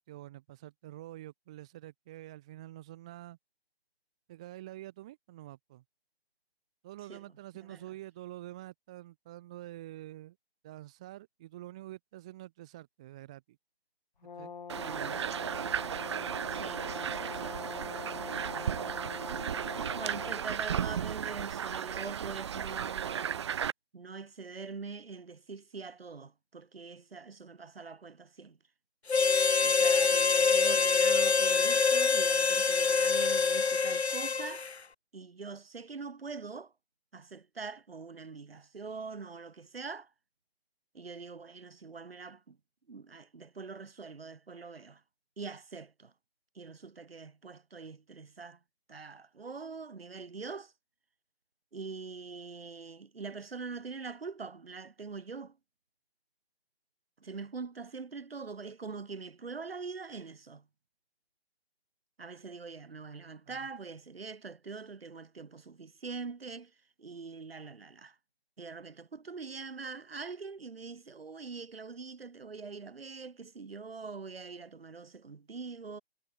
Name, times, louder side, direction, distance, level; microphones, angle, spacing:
voice 1, 0.1-3.4 4.3-5.8 6.8-10.4 10.6-13.6 14.4-14.5 63.5-63.7, right 15 dB, 5° right, 0.9 m, -47 dB
voice 2, 7.6-7.9 14.8-15.2 16.5-16.9 17.3-17.7 18.2-18.7 19.9-23.6 23.9-28.6 29.6-34.7 35.1-36.7 37.1-40.1 40.9-42.6 42.9-45.0 45.4-46.1 46.5-48.6 48.9-50.7 51.7-55.6 57.2-60.7 62.2-68.2 68.6-76.0, right 4 dB, 65° right, 4.6 m, -43 dB
Brass instrument, 14.2-20.5, left 6 dB, 45° left, 6.2 m, -44 dB
sound 1, 14.7-23.7, right 8 dB, 25° right, 2.2 m, -35 dB
Harmonica, 29.1-34.7, left 5 dB, 85° left, 1.8 m, -25 dB
hypercardioid pair, 170°, 32 cm